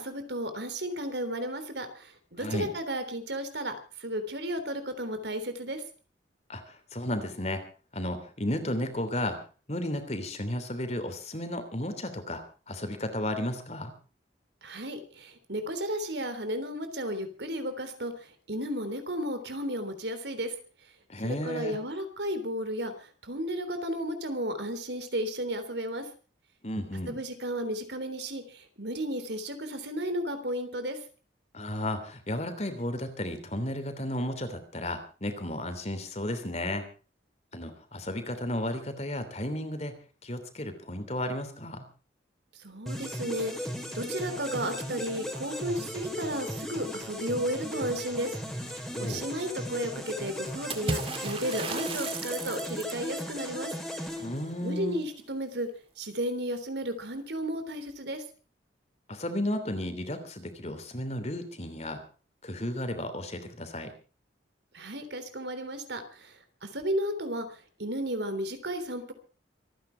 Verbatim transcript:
遊ぶと安心感が生まれますが、どちらはい。かが緊張したらすぐ距離を取ることも大切です。あ、そうなんですね。あの、犬と猫が無理なく一緒に遊べるおすすめのおもちゃとか遊び方はありますか？はい。猫じゃらしや羽のおもちゃをゆっくり動かすと、犬も猫も興味を持ちやすいです。へそれから柔らえ。かいボールやトンネル型のおもちゃも安心して一緒に遊べます。うんう遊ぶん。時間は短めにし、無理に接触させないのがポイントです。ああ、柔らかいボールだったりトンネル型のおもちゃだったら猫も安心しそうですね。あの、遊び方の終わり方やタイミングで気をつけるポイントはありますか？そうですね。どちらかが飽きたり、興奮しすぎたらすぐ遊びを終えると安心です。おしまいと声をかけてご褒美や投げる合図を使うと切り替えやすくなります。うー無理にん。引き止めず、自然に休める環境も大切です。遊びの後にリラックスできるおすすめのルーティンや工夫があれば教えてください。はい、かしこまりました。遊びの後は犬には短い散歩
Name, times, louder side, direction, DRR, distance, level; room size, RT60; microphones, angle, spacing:
voice 1, 0.0-5.8 14.6-20.5 21.2-26.1 27.1-31.0 42.5-48.4 49.0-53.7 54.6-55.7 56.0-58.2 64.7-69.1, equal, 70° right, 9 dB, 3.5 m, -33 dB
voice 2, 2.4-2.7 6.5-7.6 7.9-9.4 9.7-13.9 21.1-21.8 26.6-27.2 31.5-36.8 37.5-39.9 40.2-41.8 48.9-49.3 54.2-55.0 59.1-62.0 62.4-63.9, left 1 dB, 35° left, 8 dB, 3.1 m, -33 dB
sound 1, 42.9-54.9, equal, ahead, 3.6 m, -37 dB
Water / Splash splatter, 50.7-53.1, right 3 dB, 30° right, 1.9 m, -34 dB
25.5 x 10.5 x 4.7 m, 0.37 s
head